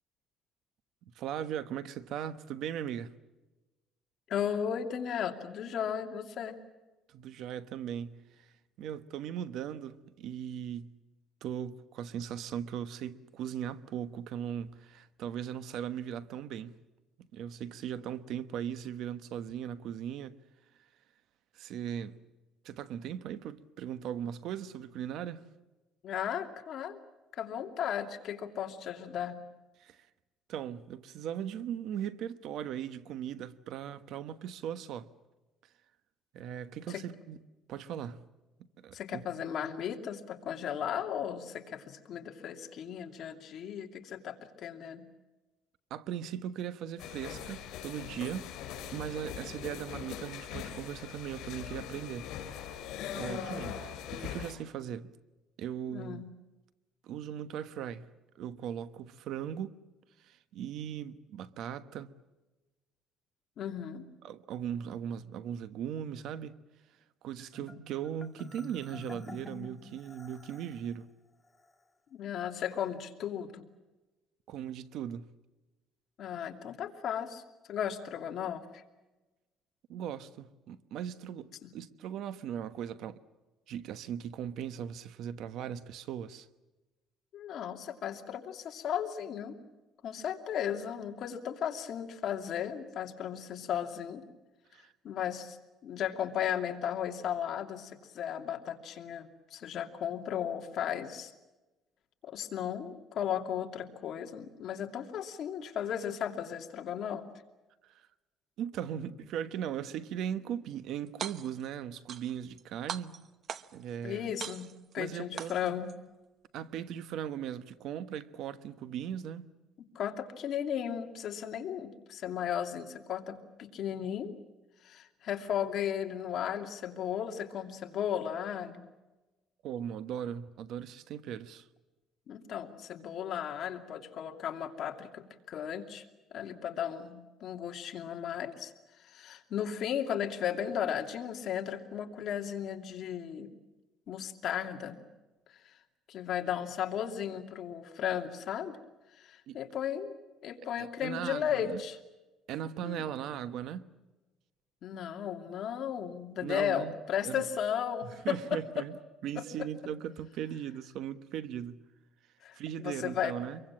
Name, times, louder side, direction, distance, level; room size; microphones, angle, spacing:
voice 1, 1.1-3.2 7.1-8.5 8.8-11.0 11.4-16.8 17.2-20.4 21.5-22.2 22.6-25.4 29.8-30.1 30.5-35.1 36.3-37.4 37.7-38.3 38.8-39.2 45.9-48.5 48.9-52.3 53.2-53.8 54.1-55.1 55.6-56.3 57.0-58.1 58.4-59.8 60.2-62.1 64.2-66.6 67.2-71.1 74.5-75.3 79.9-83.2 83.7-86.5 94.7-94.9 107.8-108.1 108.6-113.2 113.7-114.3 115.0-115.8 116.5-119.5 129.6-131.7 149.5-149.6 150.8-151.8 152.5-153.8 156.4-156.9 157.2-157.5 158.0-158.9 159.2-161.8 162.5-163.6, right 9 dB, 65° right, 1.2 m, -38 dB
voice 2, 4.3-6.6 26.0-27.0 27.3-29.4 36.9-37.0 38.9-45.1 53.2-53.8 55.9-56.3 63.6-64.1 72.1-73.7 76.2-77.4 77.7-78.8 81.6-81.7 87.3-89.6 90.0-94.2 95.0-95.6 95.8-101.3 102.2-107.2 114.0-115.9 119.9-124.3 124.8-128.9 132.3-136.0 136.3-143.5 144.1-145.0 145.5-145.8 146.1-148.8 149.2-150.1 150.4-152.0 152.8-153.0 154.8-158.8 159.3-159.4 162.4-163.3, left 9 dB, 50° left, 2.6 m, -35 dB
sound 1, 47.0-54.5, left 9 dB, 70° left, 4.9 m, -41 dB
Marimba xylophone, 67.5-70.9, left 3 dB, 10° left, 1.9 m, -48 dB
sound 2, 111.1-111.7 112.1-112.6 112.9-113.9 114.4-114.9 115.4-115.9, right 8 dB, 45° right, 1.0 m, -40 dB
26.0 x 23.0 x 7.5 m
cardioid pair, 155°, 0 cm